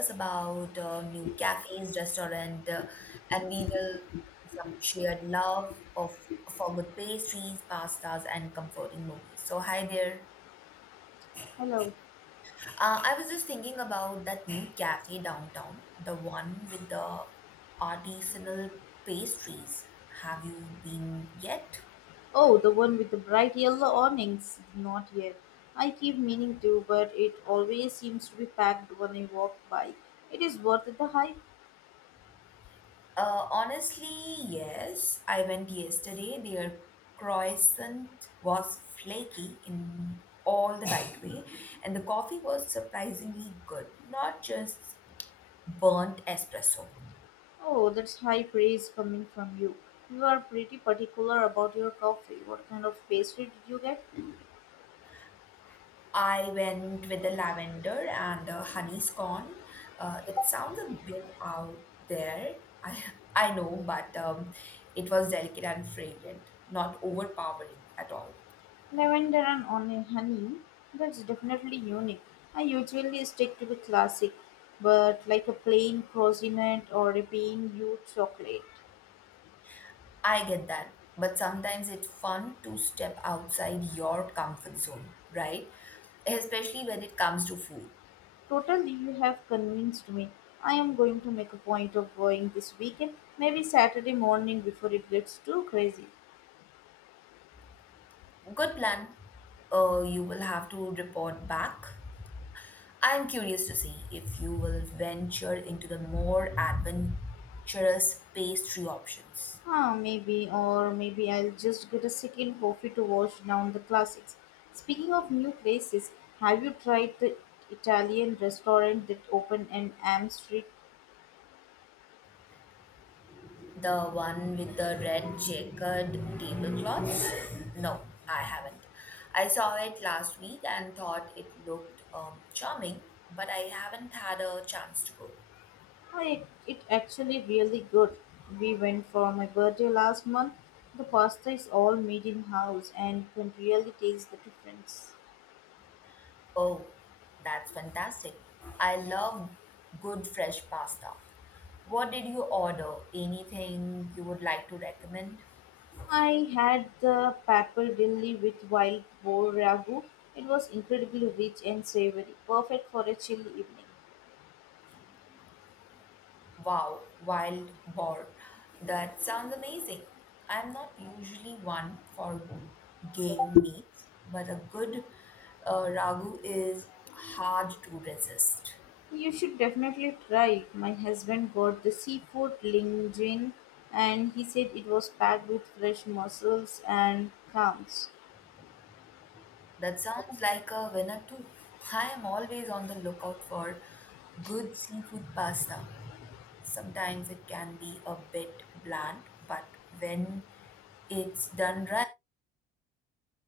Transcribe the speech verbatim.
About uh, new cafes, restaurant, uh, and we will some shared love of for good pastries, pastas, and comforting movies. So hi there. Hello. Uh, I was just thinking about that new cafe downtown, the one with the artisanal pastries. Have you been yet? Oh, the one with the bright yellow awnings. Not yet. I keep meaning to, but it always seems to be packed when I walk by. It is worth the hype. Uh, honestly, yes. I went yesterday. Their croissant was flaky in all the right way, and the coffee was surprisingly good, not just burnt espresso. Oh, that's high praise coming from you. You are pretty particular about your coffee. What kind of pastry did you get? I went with the lavender and the honey scone. Uh, it sounds a bit out there, I I know, but um, it was delicate and fragrant, not overpowering at all. Lavender and on honey. That's definitely unique. I usually stick to the classic, but like a plain croissant or a plain youth chocolate. I get that, but sometimes it's fun to step outside your comfort zone, right? Especially when it comes to food. Totally, you have convinced me. I am going to make a point of going this weekend, maybe Saturday morning before it gets too crazy. Good plan. Uh, you will have to report back. I'm curious to see if you will venture into the more adventurous pastry options. Ah, maybe, or maybe I'll just get a second coffee to wash down the classics. Speaking of new places, have you tried the Italian restaurant that opened in Am Street? The one with the red checkered tablecloths? No, I haven't. I saw it last week and thought it looked um, charming, but I haven't had a chance to go. I, it actually really good. We went for my birthday last month. The pasta is all made in house and you can really taste the difference. Oh, that's fantastic. I love good fresh pasta. What did you order? Anything you would like to recommend? I had the pappardelle with wild boar ragu. It was incredibly rich and savory, perfect for a chill evening. Wow, wild boar. That sounds amazing. I'm not usually one for game meats, but a good uh, ragu is hard to resist. You should definitely try it. My husband got the seafood linguine and he said it was packed with fresh mussels and clams. That sounds like a winner too. I am always on the lookout for good seafood pasta. Sometimes it can be a bit bland, but when it's done right,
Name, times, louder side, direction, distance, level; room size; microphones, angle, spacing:
voice 1, 0.0-4.0 4.6-6.2 6.5-10.2 11.4-11.9 12.6-17.3 17.8-18.8 19.1-19.8 20.1-21.8 33.2-36.8 37.2-38.2 38.4-44.9 45.2-45.3 45.7-47.1 55.1-55.3 55.7-55.8 56.1-66.4 66.7-68.3 79.6-79.9 80.2-86.0 86.3-87.9 98.5-99.2 99.7-102.0 102.5-107.3 107.7-109.6 123.3-133.0 133.3-135.4 146.2-146.3 146.6-146.9 147.4-149.6 149.9-151.2 151.9-155.4 155.9-156.1 166.6-170.1 170.5-172.7 173.0-173.6 174.3-176.8 177.1-178.8 189.8-191.5 191.8-196.1 196.7-200.4 201.1-202.0, left 2 dB, 5° left, 1.0 m, -34 dB
voice 2, 11.6-11.9 22.3-24.4 24.8-25.3 25.8-29.9 30.4-31.3 47.6-49.7 50.1-54.3 68.9-70.6 71.0-72.2 72.5-74.3 74.8-78.6 88.5-90.3 90.6-92.5 92.8-93.1 93.4-95.2 95.5-95.9 109.7-114.1 114.9-116.0 116.4-117.3 117.8-120.6 136.1-136.4 136.9-138.1 138.5-140.5 141.1-144.2 156.1-160.0 160.4-162.2 162.5-163.6 179.1-183.5 183.9-187.3 187.5-188.1, left 18 dB, 50° left, 0.7 m, -29 dB
14.5 x 7.0 x 2.2 m
figure-of-eight pair, 55°, 34 cm